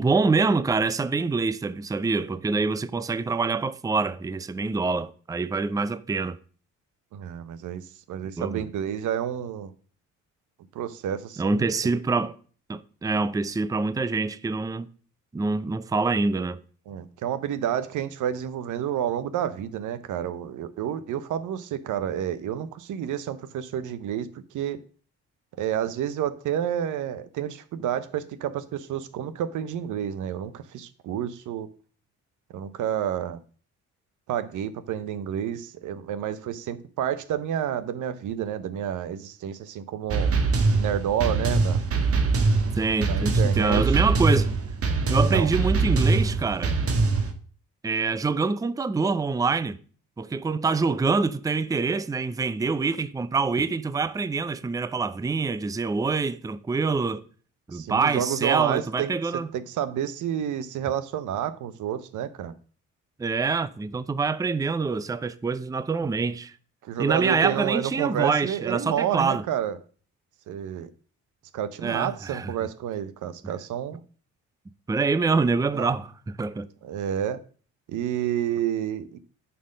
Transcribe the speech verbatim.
Bom mesmo, cara, é saber inglês, sabe- sabia? Porque daí você consegue trabalhar pra fora e receber em dólar. Aí vale mais a pena. É, mas aí, mas aí saber inglês já é um, um processo É um assim. empecilho para é um empecilho para muita gente que não, não, não fala ainda, né? É, que é uma habilidade que a gente vai desenvolvendo ao longo da vida, né, cara? Eu, eu, eu falo pra você, cara, é, eu não conseguiria ser um professor de inglês porque é, às vezes eu até é, tenho dificuldade para explicar para as pessoas como que eu aprendi inglês, né? Eu nunca fiz curso, eu nunca paguei para aprender inglês, é, é, mas foi sempre parte da minha, da minha vida, né? Da minha existência, assim como nerdola, né? Da, Tem, da tem, tem a internet. mesma coisa. Eu aprendi Então, muito inglês, cara, é, jogando computador online. Porque quando tá jogando, tu tem o interesse, né, em vender o item, comprar o item, tu vai aprendendo as primeiras palavrinhas, dizer oi, tranquilo, assim, nos buy, jogos sell, online e tu você vai tem, que- você pegando. tem que saber se, se relacionar com os outros, né, cara? É, então tu vai aprendendo certas coisas naturalmente. Que o E na minha jogador que ele época não, nem ele não tinha conversa, ele, voz, era ele só morre, né, teclado. cara? Você, os caras te matam se você não É, conversa com ele, cara. Os caras são. por aí mesmo, o nego é bravo. É. E,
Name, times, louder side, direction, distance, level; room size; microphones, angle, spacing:
voice 1, 0.0-6.4 8.4-8.7 11.4-12.4 12.7-14.9 15.3-16.6 42.8-44.5 45.1-46.7 47.8-49.8 50.2-57.2 57.7-59.5 63.2-66.5 67.0-69.4 71.8-72.5 74.9-76.7, right 4 dB, 10° right, 0.5 m, -25 dB
voice 2, 7.1-9.7 10.7-11.6 16.9-24.3 24.5-24.8 25.6-31.7 32.5-33.4 34.3-40.3 40.8-41.8 43.1-43.9 45.1-45.5 57.7-59.1 59.5-62.5 66.8-69.8 70.5-70.9 71.5-74.0 75.7-75.9 76.8-77.4 77.9-79.2, right 10 dB, 80° right, 0.8 m, -30 dB
sound 1, 40.1-47.3, right 3 dB, 50° right, 1.4 m, -23 dB
9.2 x 4.3 x 6.4 m
cardioid pair, 90°, 30 cm